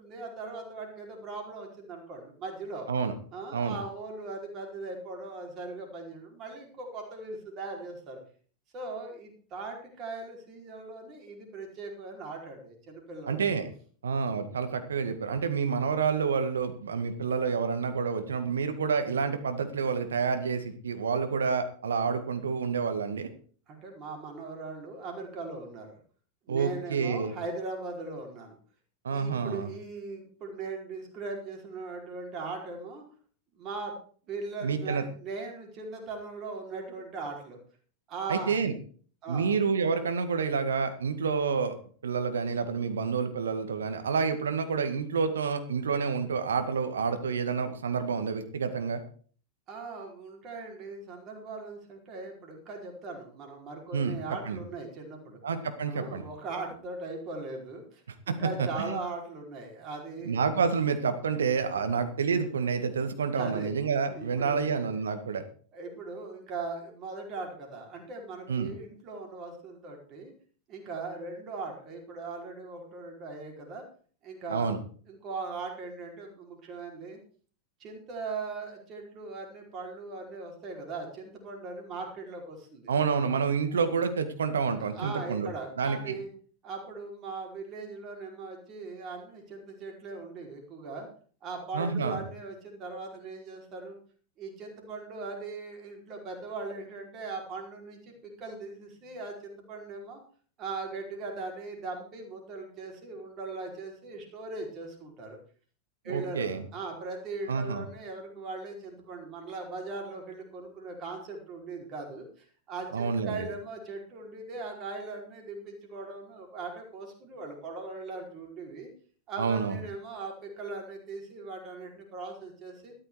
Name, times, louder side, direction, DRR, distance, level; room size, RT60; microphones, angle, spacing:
voice 1, 0.0-2.9 3.3-8.2 8.7-13.5 23.7-26.0 26.5-28.6 29.1-33.0 33.5-34.0 34.2-37.6 38.1-38.6 39.2-39.5 49.7-55.4 55.9-60.4 61.7-61.8 63.3-63.7 64.1-64.6 65.7-70.3 70.7-73.8 74.2-74.7 75.1-77.2 77.8-82.9 84.8-86.3 86.6-91.1 91.4-94.0 94.4-100.2 100.6-105.4 106.0-118.9 119.3-122.9, right 3 dB, 35° right, 1 dB, 4.9 m, -39 dB
voice 2, 13.3-13.7 14.0-23.3 26.5-27.3 29.0-29.7 34.6-35.0 38.3-38.7 39.3-41.7 42.0-49.0 53.9-54.2 54.5-54.6 55.4-56.2 58.3-59.0 60.2-65.4 68.5-68.7 74.5-74.8 82.9-85.5 85.8-86.2 91.7-92.2 106.1-106.6 107.5-107.9 112.9-113.5 119.4-119.8, right 5 dB, 70° right, 8 dB, 1.9 m, -29 dB
13.5 x 11.5 x 4.8 m, 0.43 s
figure-of-eight pair, 90°, 0 cm